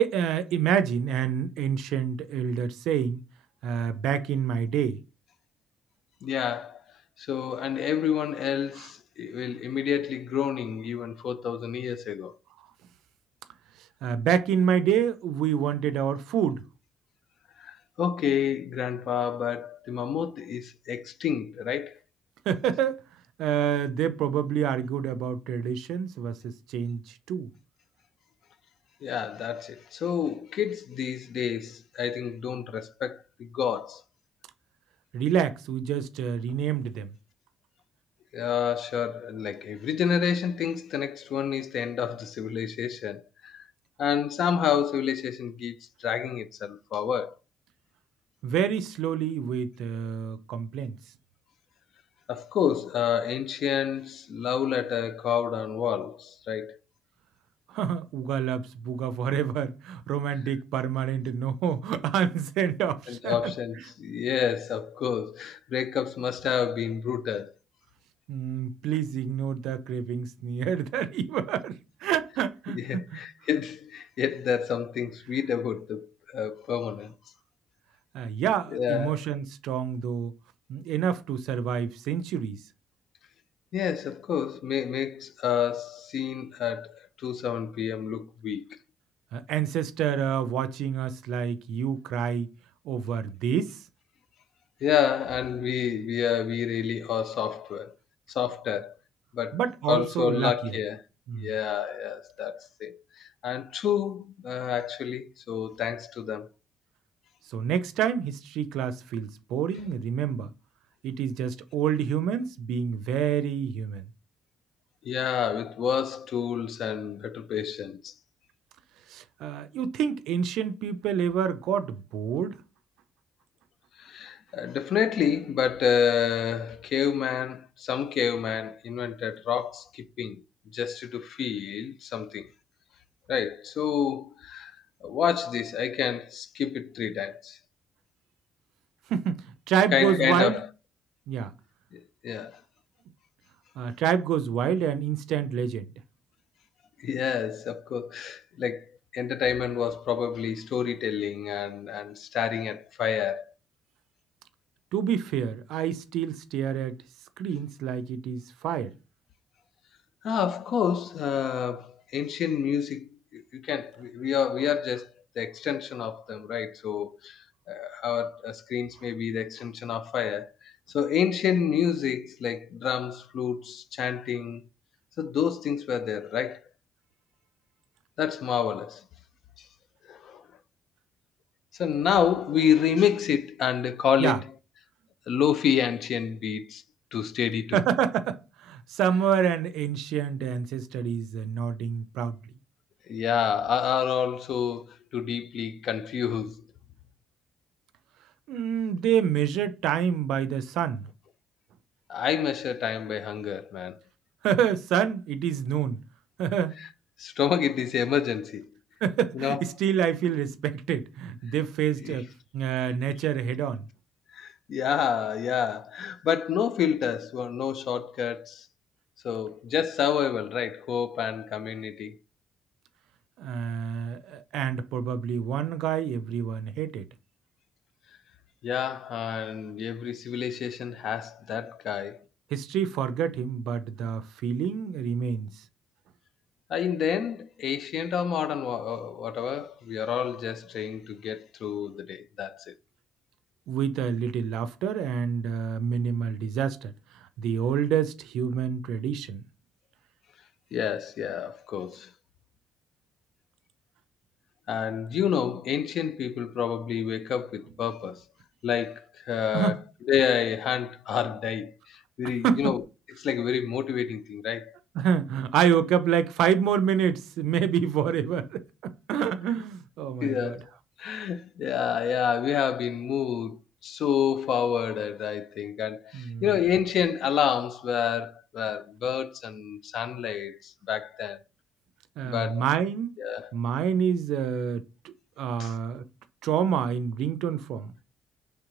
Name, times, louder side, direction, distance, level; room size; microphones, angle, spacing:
voice 1, 0.0-3.2 3.6-5.0 14.0-16.6 22.5-23.0 23.4-27.5 35.1-37.1 48.4-51.0 57.7-63.5 68.3-73.2 78.1-80.3 80.7-82.6 89.3-92.5 92.8-93.8 99.5-100.7 101.3-101.5 107.5-110.5 111.0-114.0 119.1-122.6 139.1-139.4 139.7-140.6 141.3-141.5 143.8-145.9 154.9-157.0 157.4-158.9 184.2-184.4 187.7-192.4 198.5-201.1 204.4-206.0 206.4-206.8 209.0-212.3 212.5-213.8 223.4-227.1 232.5-235.5 243.7-246.9 247.4-249.4 259.5-259.8 262.4-262.8 265.0-270.6 276.1-276.5 282.2-283.1 283.5-286.0 286.4-287.9, right 8 dB, 90° right, 0.4 m, -27 dB
voice 2, 6.2-6.8 7.2-12.3 17.6-22.0 29.0-34.0 38.3-43.6 44.0-47.3 52.3-56.8 63.1-67.5 72.7-77.1 78.7-79.2 83.7-88.6 94.8-97.9 98.3-98.9 99.3-99.6 99.9-101.0 101.4-106.5 115.0-118.1 124.0-130.4 130.7-132.5 133.3-134.7 135.0-137.6 139.9-140.7 141.9-142.6 147.0-148.8 149.1-153.5 160.2-174.6 175.2-176.6 178.2-179.0 179.6-179.7 180.1-180.4 181.7-184.5 185.3-186.8 187.1-187.8 193.1-196.6 202.1-204.0 206.8-206.9 207.2-208.7 209.3-209.6 212.0-212.2 214.3-218.7 219.2-222.2 228.6-232.2 236.7-242.7 250.7-252.1 254.7-258.2 258.6-259.8 260.0-262.8 263.2-264.7 270.2-270.7 271.0-281.4 282.2-282.7 283.2-283.5 285.6-285.7, left 8 dB, 70° left, 0.4 m, -29 dB
3.2 x 3.0 x 3.6 m
cardioid pair, 90°, 0 cm